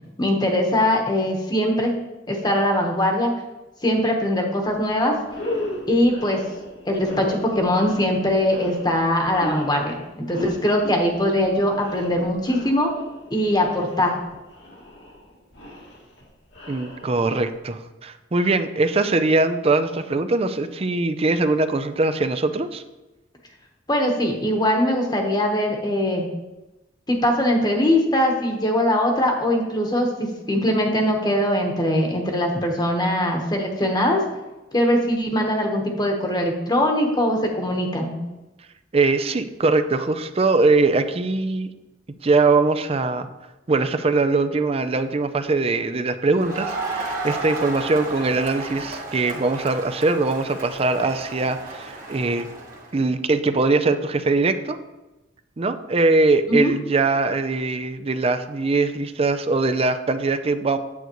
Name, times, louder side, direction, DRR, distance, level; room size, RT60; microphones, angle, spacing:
voice 1, 0.2-1.9 2.3-3.3 3.8-5.1 5.9-6.4 6.9-10.0 10.3-12.9 13.3-14.2 23.9-26.3 27.1-34.2 34.7-38.2 56.5-56.7, left 1 dB, 25° left, 2 dB, 1.2 m, -21 dB
sound 1, 4.7-4.9 5.2-17.6, left 1 dB, 85° left, 2.2 m, -36 dB
voice 2, 16.7-22.8 38.9-41.7 42.2-43.3 43.7-52.5 52.9-54.8 55.6-60.8, right 3 dB, 35° right, 10 dB, 0.5 m, -21 dB
Crowd, 46.3-52.9, right 2 dB, 50° right, 1.6 m, -33 dB
9.3 x 7.9 x 3.1 m, 1.0 s
head